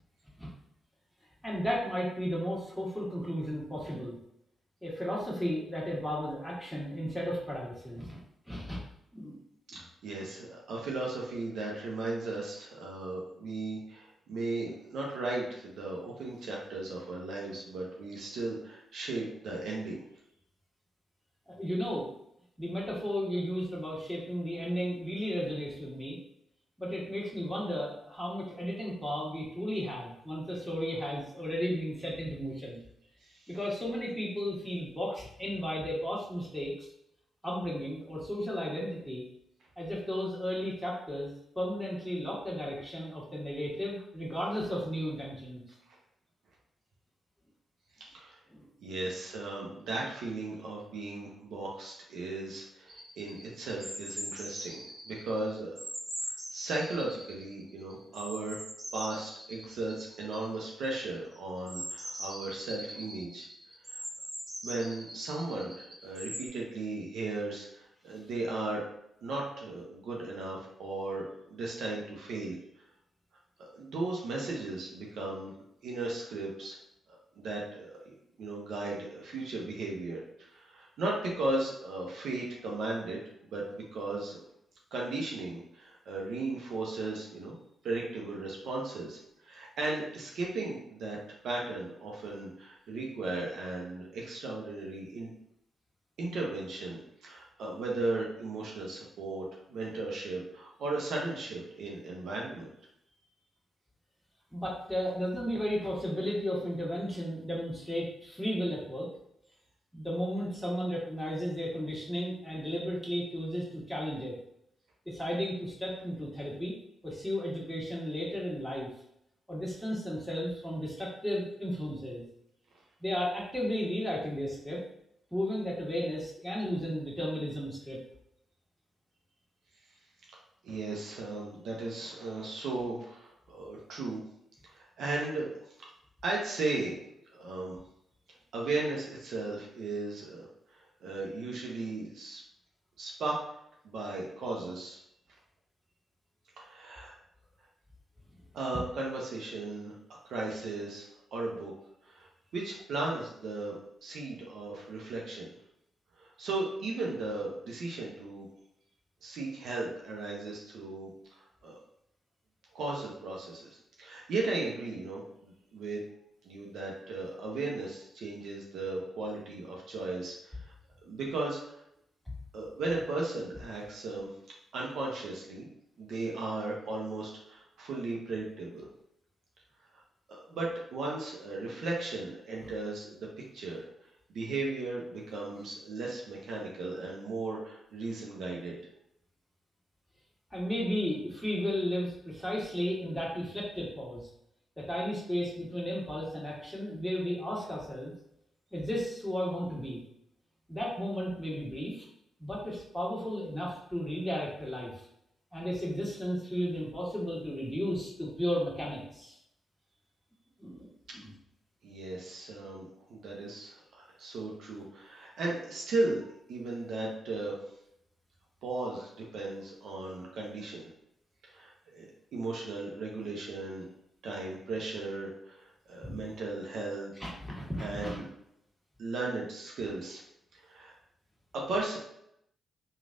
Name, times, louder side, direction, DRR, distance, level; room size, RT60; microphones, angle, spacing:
voice 1, 1.4-4.2 4.8-8.2 8.5-8.8 9.1-9.4 9.7-9.8 21.5-22.1 22.6-26.2 26.8-32.8 33.5-36.9 37.4-39.2 39.8-41.3 41.5-45.6 48.5-48.9 104.5-109.1 109.9-114.3 115.0-116.7 117.0-118.9 119.5-122.2 123.0-124.8 125.3-128.0 190.5-194.3 194.8-198.1 198.7-200.0 200.7-202.0 202.4-204.9 205.5-209.4 210.6-211.2 227.2-228.2, equal, ahead, -6 dB, 1.5 m, -34 dB
voice 2, 9.7-20.0 33.3-33.4 48.1-48.4 48.8-55.7 56.5-58.6 58.9-63.5 63.9-64.0 64.6-68.8 69.2-72.6 73.6-75.5 75.8-76.8 77.4-80.2 80.5-84.4 84.9-87.6 87.8-91.2 91.4-95.3 96.2-102.7 130.6-134.2 134.6-135.5 136.2-137.0 137.3-137.8 138.5-142.4 143.0-143.4 143.8-145.0 146.6-147.1 148.5-150.0 150.2-151.7 152.0-155.5 156.2-158.5 159.2-161.8 162.7-166.0 166.4-170.7 171.0-171.8 172.5-174.3 174.7-175.7 176.0-178.9 180.5-183.3 183.5-183.8 184.3-188.8 211.8-216.2 216.5-217.6 218.6-220.9 221.4-223.8 224.2-227.1 227.8-228.3 229.0-230.2 230.5-230.9 231.5-232.0, right 2 dB, 75° right, -2 dB, 0.6 m, -36 dB
sound 1, 52.9-55.5 55.8-66.5, equal, 30° right, 1.3 m, -42 dB
3.2 x 2.3 x 2.5 m, 0.76 s
supercardioid pair, 55°, 0 cm